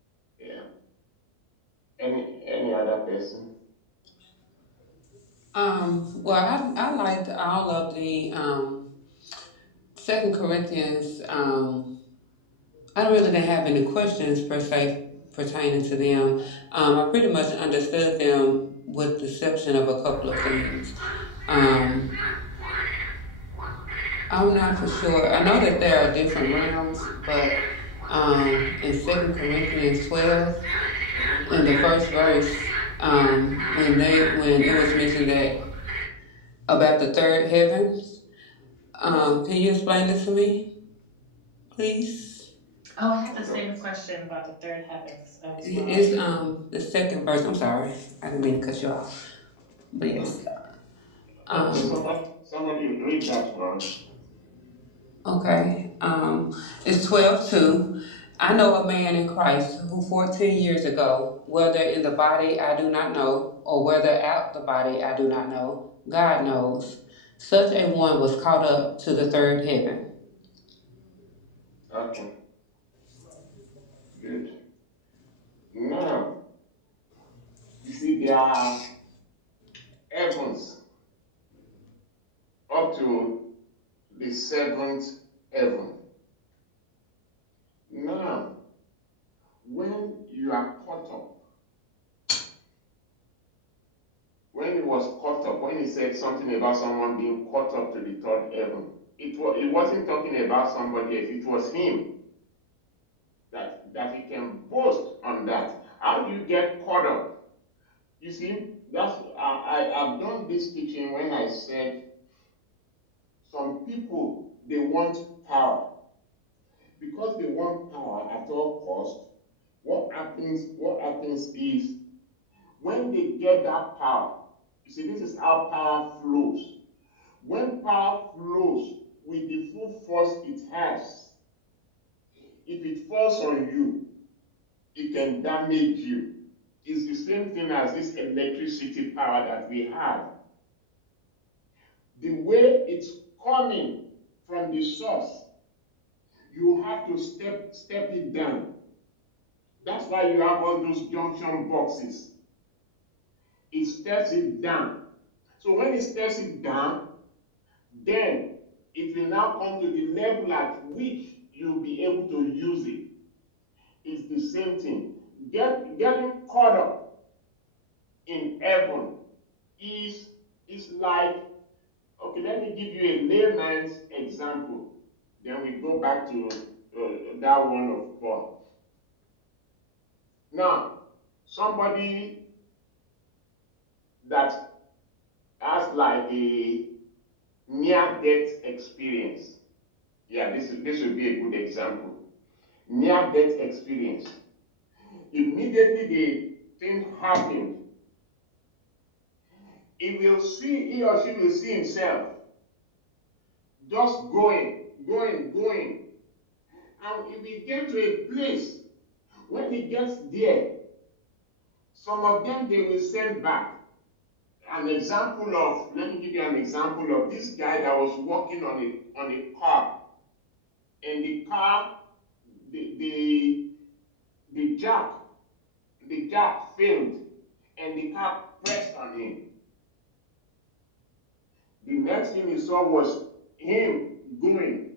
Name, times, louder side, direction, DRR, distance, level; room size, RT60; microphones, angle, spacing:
voice 1, 2.0-3.5 31.1-31.5 39.0-39.2 43.5-43.6 50.2-50.3 51.5-54.0 71.9-72.3 74.1-74.5 75.7-76.3 77.8-78.8 80.1-80.7 82.7-83.3 84.1-85.1 85.5-85.9 87.9-88.4 89.6-91.2 92.3-92.4 94.5-98.9 99.2-102.0 103.5-107.2 108.2-108.6 108.9-111.9 113.5-114.3 114.6-115.2 115.5-115.8 117.0-119.1 119.8-121.9 122.8-124.3 124.9-126.7 127.4-128.9 129.2-131.2 132.4-133.9 135.0-136.3 136.9-140.2 142.2-143.1 143.4-143.9 144.5-145.4 146.5-148.6 149.8-152.2 153.7-154.9 155.6-157.0 157.9-158.4 158.9-161.1 161.5-163.0 164.0-165.0 165.3-166.9 168.3-169.1 169.8-170.2 170.7-171.4 172.2-174.8 175.4-176.6 176.9-178.4 180.5-180.9 181.5-182.3 184.2-184.6 185.6-186.8 187.7-189.5 190.3-192.1 192.9-194.3 195.0-196.4 196.8-197.7 199.6-199.7 200.0-202.2 203.9-205.9 206.7-208.8 209.5-210.6 212.0-213.7 214.6-219.9 221.0-221.9 222.5-223.5 224.5-225.1 226.0-227.1 227.8-228.4 228.6-229.3 231.8-233.2 233.6-234.0 234.2-234.8, equal, 60° left, -3 dB, 1.2 m, -26 dB
voice 2, 5.5-8.8 9.2-9.5 10.0-11.8 13.0-14.9 15.4-18.6 18.9-22.1 24.3-27.5 28.1-30.5 30.8-30.9 31.5-32.7 33.0-35.5 36.7-38.5 39.0-40.6 41.8-42.5 45.6-49.4 49.9-50.5 51.5-51.9 53.2-53.3 53.8-54.0 55.2-65.7 66.1-66.9 67.4-70.0 77.9-78.0 78.6-78.7, left 3 dB, 80° left, 3 dB, 1.1 m, -23 dB
sound 1, 20.1-36.0, right 1 dB, 30° right, 0.3 m, -30 dB
voice 3, 43.0-46.0, left 1 dB, 55° right, -4 dB, 1.0 m, -31 dB
3.0 x 2.1 x 2.8 m, 0.63 s
omnidirectional pair, 1.7 m